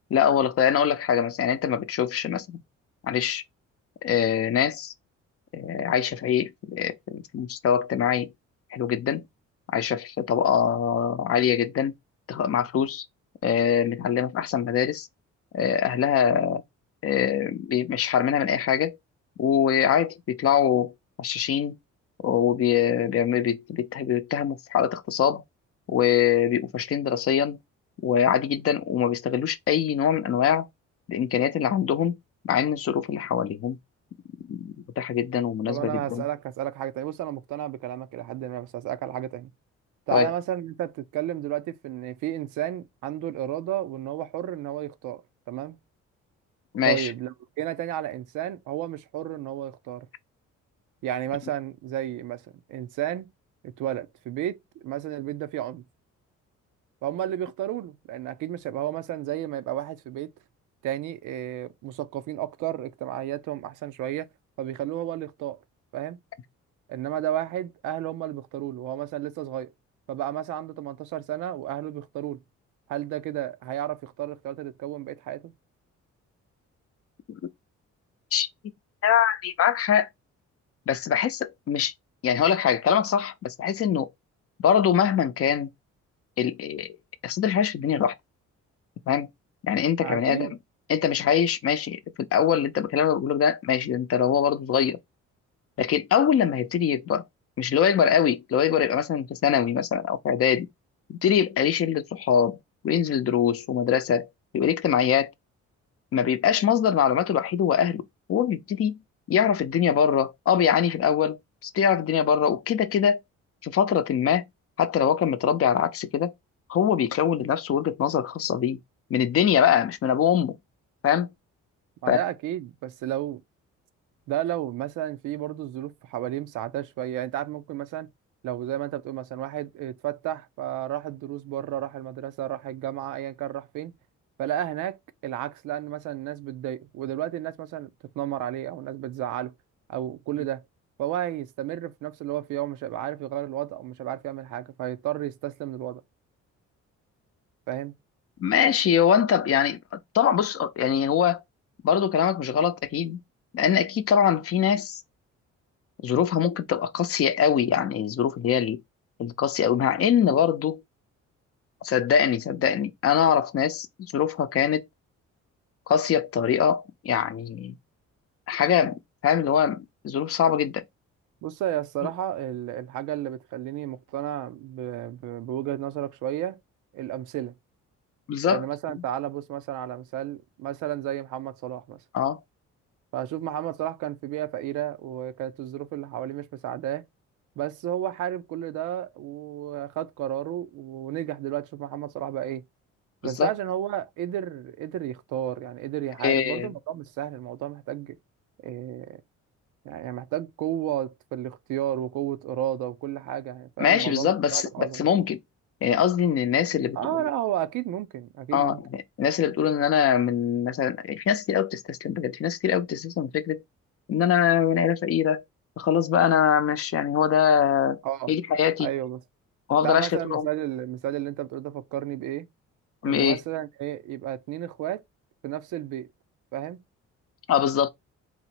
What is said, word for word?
لا هو الاختيار، انا اقول لك حاجه مثلا، يعني انت ما بتشوفش مثلا، معلش، آه ناس آه عايشه في عي- في في مستوى اجتماعي حلو جدا، عايشه في طبقه عاليه جدا، تخ- مع فلوس، آه متعلمه في احسن مدارس، آه اهلها آه بي- مش حارمينها من اي حاجه، وعادي بيطلعوا غشاشين، وبيتهموا في حالات اغتصاب، وبيبقوا فاشلين دراسيا، وعادي جدا، وما بيستغلوش اي نوع من انواع الامكانيات اللي عندهم، مع ان الظروف اللي حواليهم متاحه جدا طب ومناسبه انا جدا. هسألك هسألك حاجة تانية. بص انا مقتنع بكلامك الى حد ما، بس هسألك على حاجة تانية. تعالى طيب. مثلا، انت بتتكلم دلوقتي في ان في انسان عنده الإرادة وان هو حر ان هو يختار، تمام. طيب ماشي. لو جينا تاني على انسان هو مش حر ان هو يختار، يعني مثلا زي مثلا انسان اتولد في بيت مثلا البيت ده فيه عنف، فهم اللي بيختاروا له، لان اكيد مش هيبقى هو مثلا زي ما يبقى واحد في بيت تاني آه، مثقفين اكتر، اجتماعياتهم احسن شويه، فبيخلوه هو اللي يختار، فاهم. انما ده واحد اهله هم اللي بيختاروا له وهو مثلا لسه صغير، فبقى مثلا عنده تمنتاشر سنه واهله بيختاروا له، هل ده كده هيعرف يختار الاختيارات اللي تكون بقيه حياته؟ يعني معاك حق، بس بحس مش، يعني هقول لك حاجه، كلامك صح، بس بحس انه برضه مهما كان ال- اصل انت مش عايش في الدنيا لوحدك، فاهم؟ يعني انت ما كبني اكيد. ادم، انت مش عايش ماشي في الاول اللي انت بكلمك بقوله ده، ماشي ده انت لو هو برضه صغير، لكن اول لما هيبتدي يكبر، مش اللي هو يكبر قوي، اللي هو يكبر يبقى مثلا في ثانوي مثلا او في اعدادي، يبتدي يبقى ليه شله صحاب، وينزل دروس ومدرسه، يبقى ليه اجتماعيات، ما بيبقاش مصدر معلوماته الوحيد هو اهله، هو بيبتدي يعرف الدنيا بره، اه بيعاني في الاول بس يعرف الدنيا بره، وكده كده في فتره ما، حتى لو هو كان متربي على عكس كده، هو بيكون لنفسه وجهه نظر خاصه بيه من الدنيا بقى، مش من ابوه وامه، فاهم؟ ما ده اكيد، بس لو ده لو مثلا في برضه الظروف حواليه مساعدة شوية، يعني انت عارف ممكن مثلا لو زي ما انت بتقول مثلا واحد اتفتح فراح الدروس بره، راح المدرسة، راح الجامعة، ايا كان راح فين، فلقى هناك العكس، لان مثلا الناس بتضايقه ودلوقتي الناس مثلا بتتنمر عليه او الناس بتزعله او كل ده، فهو هيستمر في نفس اللي هو فيه، ومش هيبقى عارف يغير الوضع او مش هيبقى عارف يعمل حاجة، فهيضطر يستسلم للوضع، فاهم. ماشي، هو انت يعني طبعا بص، يعني هو برضو كلامك مش غلط اكيد، لان اكيد طبعا في ناس ظروفها ممكن تبقى قاسيه قوي، يعني الظروف اللي هي ال- القاسيه قوي، مع ان برضو صدقني صدقني انا اعرف ناس ظروفها كانت قاسيه بطريقه يعني حاجه، فاهم؟ اللي هو ظروف صعبه جدا. بص هي الصراحة ال- الحاجة اللي بتخليني مقتنع ب- ب- بوجهة نظرك شوية الأمثلة. يعني بالظبط. مثلا تعالى بص مثلا على مثال مثلا زي محمد صلاح مثلا، اه. فهشوف محمد صلاح كان في بيئة فقيرة وكانت الظروف اللي حواليه مش مساعداه، بس هو حارب كل ده وخد قراره ونجح. دلوقتي شوف محمد صلاح بقى ايه، بس ده بالظبط. عشان هو قدر قدر يختار، يعني قدر يحارب. برضه إيه. الموضوع مش سهل، الموضوع محتاج إيه، يعني محتاج قوة في الاختيار وقوة إرادة وكل حاجة، يعني فاهم ماشي الموضوع مش بالظبط، سهل بس بس خالص. ممكن، يعني قصدي ان الناس اللي اه لا بتقول، هو أكيد ممكن، أكيد اه ممكن. الناس اللي بتقول ان انا من مثلا، في ناس كتير قوي بتستسلم بجد، في ناس كتير قوي بتستسلم من فكره ان انا من عيله فقيره، فخلاص بقى انا مش، يعني هو ده، هي اه دي حياتي، ايوه بس وهفضل تعال عايش كده مثلا طول عمري. المثال المثال اللي انت بتقول ده فكرني بايه، من ان ايه؟ مثلا ايه يبقى اتنين اخوات في نفس البيت، فاهم. اه بالظبط.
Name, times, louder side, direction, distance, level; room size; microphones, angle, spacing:
voice 1, 0.1-2.6 3.0-3.4 4.0-4.9 5.5-8.3 8.7-9.2 9.7-11.9 12.3-13.1 13.4-15.1 15.5-16.6 17.0-19.0 19.4-20.9 21.2-21.7 22.2-25.4 25.9-27.6 28.0-30.7 31.1-32.2 32.4-33.8 34.5-36.2 40.1-40.3 46.7-47.1 77.3-77.4 78.3-78.5 79.0-80.1 80.9-81.9 82.2-84.1 84.6-85.7 86.4-87.0 87.2-88.2 89.1-89.3 89.6-90.6 90.9-92.0 92.3-95.0 95.8-97.2 97.6-100.7 101.1-102.6 102.8-104.3 104.5-105.3 106.1-109.0 109.3-113.2 113.6-114.4 114.8-116.3 116.7-118.8 119.1-120.6 121.0-121.3 122.1-122.2 148.4-149.8 150.1-151.4 151.8-153.2 153.5-155.0 156.0-158.8 159.2-160.8 161.8-164.8 165.9-167.8 168.5-170.8 178.3-178.6 182.1-182.4 193.2-193.5 196.2-196.7 203.8-205.4 205.8-207.3 208.5-213.6 214.1-215.4 215.8-218.0 218.3-218.9 219.7-220.5 223.0-223.4 227.5-227.9, left 8 dB, 50° left, 0.6 m, -23 dB
voice 2, 35.7-39.5 40.1-45.8 46.8-50.1 51.0-52.4 52.7-53.3 53.6-55.8 57.0-60.3 60.8-64.3 64.6-65.6 65.9-66.2 66.9-69.7 70.1-72.4 72.9-75.5 90.0-90.6 122.0-123.4 124.3-128.1 128.4-133.9 134.4-135.0 135.2-137.9 138.2-139.5 139.9-140.6 141.0-146.0 147.7-147.9 171.4-176.6 176.9-177.5 178.5-182.0 183.1-187.0 187.6-192.6 193.2-198.2 198.6-199.2 199.8-205.0 207.0-208.8 218.0-218.3 218.8-219.2 219.8-222.5 223.0-225.0 225.4-226.1 226.5-226.8, right 12 dB, 85° right, 0.6 m, -32 dB
4.2 x 2.0 x 4.3 m
cardioid pair, 90°, 30 cm